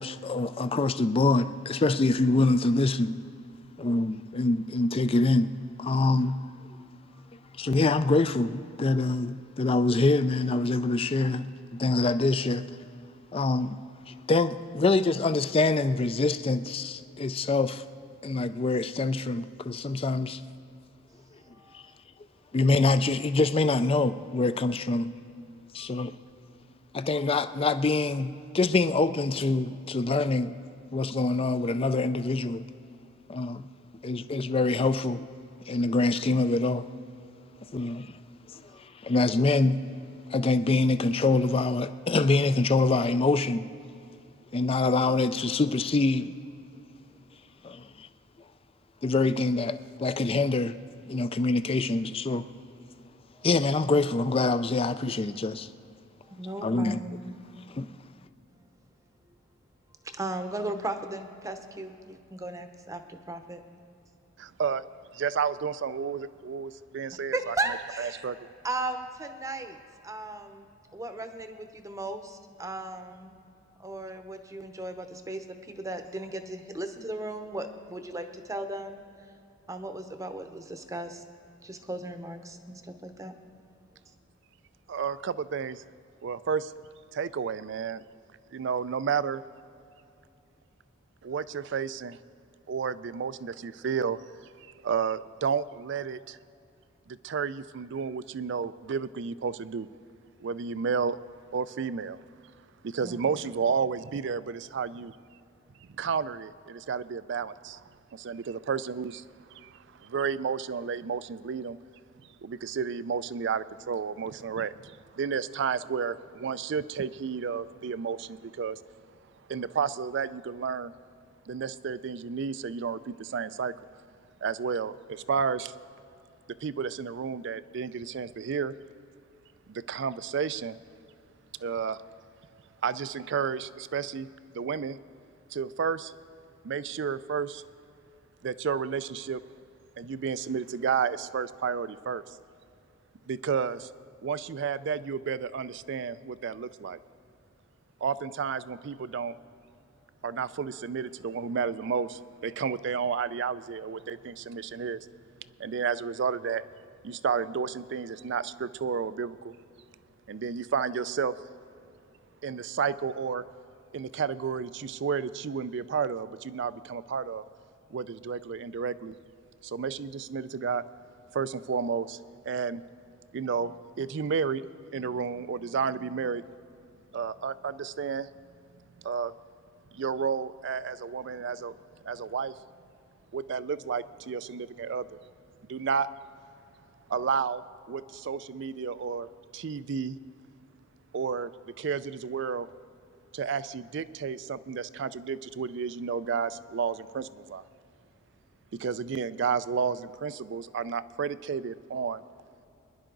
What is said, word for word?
uh, across the board, especially if you're willing to listen um, and, and take it in. Um, so yeah, I'm grateful that uh, that I was here, man. I was able to share the things that I did share. Um, then really just understanding resistance itself and like where it stems from, because sometimes you may not just you just may not know where it comes from. So I think not not being just being open to to learning what's going on with another individual um, is is very helpful in the grand scheme of it all. You know? And as men, I think being in control of our being in control of our emotion and not allowing it to supersede the very thing that that could hinder, you know, communications. So yeah, man, I'm grateful. I'm glad I was here. I appreciate it, Jess. No problem. Um, we're gonna go to Prophet, then Pastor Q. You can go next after Prophet. Uh, Jess, I was doing something. What was it, what was being said, so I can make my ass struggle? Um, tonight, um, what resonated with you the most, um, or what you enjoy about the space? The people that didn't get to listen to the room, what would you like to tell them? Um, what was about what was discussed? Just closing remarks and stuff like that. Uh, a couple of things. Well, first takeaway, man. You know, no matter what you're facing or the emotion that you feel, uh, don't let it deter you from doing what you know biblically you're supposed to do, whether you're male or female, because emotions will always be there, but it's how you counter it, and it's got to be a balance. You know what I'm saying? Because a person who's very emotional and let emotions lead them will be considered emotionally out of control or emotional wreck. Then there's times where one should take heed of the emotions, because in the process of that, you can learn the necessary things you need so you don't repeat the same cycle as well. As far as the people that's in the room that didn't get a chance to hear the conversation, uh, I just encourage, especially the women, to first make sure first that your relationship and you being submitted to God is first priority first. Because once you have that, you'll better understand what that looks like. Oftentimes when people don't are not fully submitted to the one who matters the most, they come with their own ideology or what they think submission is. And then as a result of that, you start endorsing things that's not scriptural or biblical. And then you find yourself in the cycle or in the category that you swear that you wouldn't be a part of, but you now become a part of, whether it's directly or indirectly. So make sure you just submit it to God first and foremost. And, you know, if you're married in the room or desiring to be married, uh, understand uh, your role as a woman and as a, as a wife, what that looks like to your significant other. Do not allow what the social media or T V or the cares of this world to actually dictate something that's contradictory to what it is you know God's laws and principles are. Because again, God's laws and principles are not predicated on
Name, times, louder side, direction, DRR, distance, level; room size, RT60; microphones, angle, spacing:
voice 1, 0.0-3.1 3.8-5.5 5.8-6.4 7.6-11.5 11.8-12.6 13.3-13.8 14.1-17.8 18.2-20.4 22.5-25.1 25.7-26.1 26.9-30.5 30.9-32.6 33.3-33.7 34.0-35.3 35.7-36.9 37.7-38.1 38.5-38.6 39.0-39.8 40.3-43.7 44.5-46.3 47.6-48.1 49.0-50.8 51.1-52.4 53.4-55.7 56.6-57.0 57.8-57.9, left 3 dB, 30° left, 13 dB, 0.4 m, -25 dB
voice 2, 21.4-21.9 25.8-25.9 37.9-38.0 53.3-53.5 56.3-57.3 60.0-63.6 67.3-68.2 68.6-69.8 70.0-73.4 73.8-79.0 79.7-81.2 81.6-83.4 103.0-103.2, right 2 dB, 15° right, 7 dB, 0.8 m, -36 dB
voice 3, 64.4-64.8 65.1-67.6 68.0-68.5 84.9-85.8 86.2-86.7 87.1-88.0 88.5-89.4 91.2-92.2 92.7-94.2 94.8-96.4 97.1-99.9 100.4-101.2 101.5-102.2 102.8-105.2 105.9-107.8 108.1-109.2 109.5-111.8 112.4-118.8 119.5-120.9 121.5-123.7 124.4-125.7 126.6-128.7 129.7-130.8 131.6-132.0 132.8-134.3 134.5-135.0 135.5-136.1 136.6-137.6 138.4-139.4 140.0-142.2 143.3-143.9 144.2-147.0 148.0-149.3 150.2-155.1 155.6-156.6 157.0-159.5 160.3-161.4 162.4-163.4 163.9-167.4 167.9-169.2 169.6-170.8 171.3-172.2 172.5-172.8 173.3-174.6 174.9-176.4 177.1-178.3 179.0-179.3 179.9-181.7 182.0-182.5 183.3-185.2 185.7-186.1 187.1-190.2 191.1-191.5 191.8-192.7 193.3-197.6 198.8-202.2, right 6 dB, 60° right, 16 dB, 0.4 m, -31 dB
23.5 x 11.0 x 3.9 m, 2.7 s
head